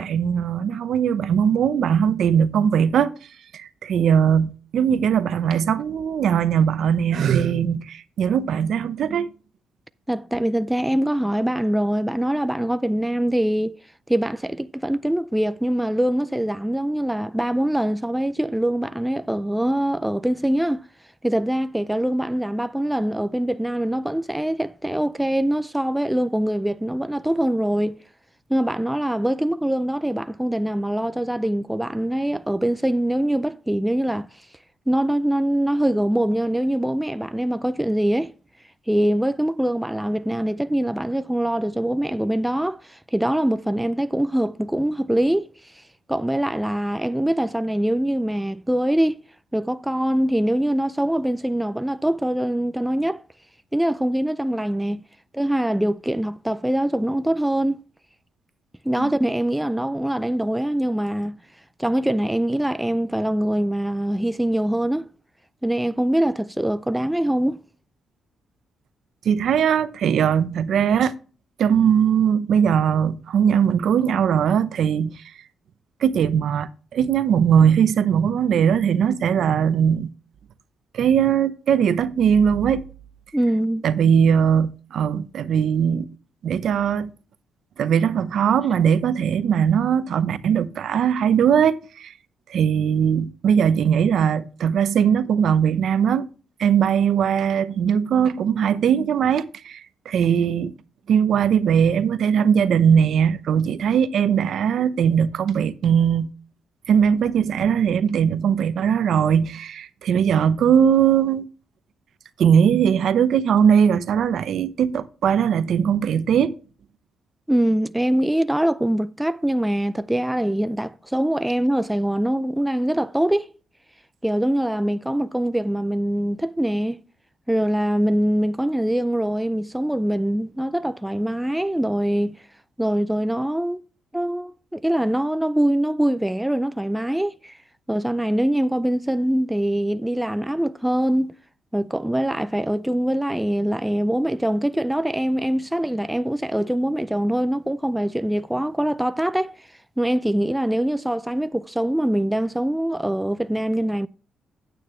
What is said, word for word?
bạn, ờ, nó hông có như bạn mong muốn, bạn hông tìm được công việc á, thì, ờ, giống như, kiểu là, bạn lại sống nhờ nhà vợ nè, thì nhiều lúc bạn sẽ hông thích ấy. Thật tại vì thật ra em có hỏi bạn rồi, bạn nói là bạn qua Việt Nam thì thì bạn sẽ t vẫn kiếm được việc nhưng mà lương nó sẽ giảm giống như là ba bốn lần so với chuyện lương bạn ấy ở ở bên Sinh á. Thì thật ra kể cả lương bạn giảm ba bốn lần ở bên Việt Nam thì nó vẫn sẽ sẽ sẽ ô kê, nó so với lại lương của người Việt nó vẫn là tốt hơn rồi. Nhưng mà bạn nói là với cái mức lương đó thì bạn không thể nào mà lo cho gia đình của bạn ấy ở bên Sinh nếu như bất kỳ nếu như là nó nó nó nó hơi gấu mồm nha, nếu như bố mẹ bạn ấy mà có chuyện gì ấy, thì với cái mức lương bạn làm ở Việt Nam thì tất nhiên là bạn sẽ không lo được cho bố mẹ của bên đó. Thì đó là một phần em thấy cũng hợp cũng hợp lý. Cộng với lại là em cũng biết là sau này nếu như mà cưới đi, rồi có con thì nếu như nó sống ở bên Sinh nó vẫn là tốt cho cho cho nó nhất. Thứ nhất là không khí nó trong lành nè, thứ hai là điều kiện học tập với giáo dục nó cũng tốt hơn. Đó, cho nên em nghĩ là nó cũng là đánh đổi á, nhưng mà trong cái chuyện này em nghĩ là em phải là người mà hy sinh nhiều hơn á, cho nên em không biết là thật sự có đáng hay không á. Chị thấy á, thì, ờ, thật ra á, trong bây giờ hôn nhân mình cưới nhau rồi á, thì cái chuyện mà ít nhất một người hy sinh một cái vấn đề đó thì nó sẽ là, cái, á, cái điều tất nhiên luôn ấy. Ừm. Tại vì, ờ, ờ, tại vì để cho tại vì rất là khó mà để có thể mà nó thỏa mãn được cả hai đứa ấy. Thì bây giờ chị nghĩ là thật ra Sing nó cũng gần Việt Nam lắm, em bay qua hình như có cũng hai tiếng chứ mấy, thì đi qua đi về em có thể thăm gia đình nè, rồi chị thấy em đã tìm được công việc, ừm, em em có chia sẻ đó thì em tìm được công việc ở đó rồi, thì bây giờ cứ chị nghĩ thì hai đứa kết hôn đi rồi sau đó lại tiếp tục qua đó lại tìm công việc tiếp. Ừm, em nghĩ đó là cũng một cách, nhưng mà thật ra thì hiện tại cuộc sống của em nó ở Sài Gòn nó cũng đang rất là tốt ấy. Kiểu, giống như là mình có một công việc mà mình thích nè, rồi là mình mình có nhà riêng rồi, mình sống một mình nó rất là thoải mái, rồi rồi rồi nó nó ý là nó nó vui nó vui vẻ rồi nó thoải mái ấy. Rồi sau này nếu như em qua bên Sinh thì đi làm nó áp lực hơn, rồi cộng với lại phải ở chung với lại lại bố mẹ chồng. Cái chuyện đó thì em em xác định là em cũng sẽ ở chung bố mẹ chồng thôi, nó cũng không phải chuyện gì quá quá là to tát ấy. Nhưng mà em chỉ nghĩ là nếu như so sánh với cuộc sống mà mình đang sống ở Việt Nam như này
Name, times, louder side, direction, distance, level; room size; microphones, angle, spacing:
voice 1, 0.0-3.1 3.5-9.3 59.0-59.1 69.2-71.1 71.6-75.1 76.0-80.1 80.9-82.8 83.8-86.0 86.4-87.1 87.8-92.1 92.5-96.3 96.6-99.8 100.1-100.7 101.1-106.3 106.9-111.5 112.4-116.5, right 8 dB, 70° right, 0.7 m, -20 dB
voice 2, 10.1-13.8 14.1-20.9 21.2-28.0 28.5-34.3 34.9-38.3 38.9-45.8 46.1-49.2 49.5-53.2 53.7-55.0 55.3-57.8 58.8-61.4 61.8-65.1 65.6-67.6 83.3-83.8 117.5-123.5 124.2-127.0 127.5-132.4 132.8-133.8 134.1-137.6 137.9-141.4 141.7-149.5 150.0-154.1, right 1 dB, 5° right, 0.4 m, -23 dB
9.2 x 9.0 x 3.1 m
cardioid pair, 90°, 0 cm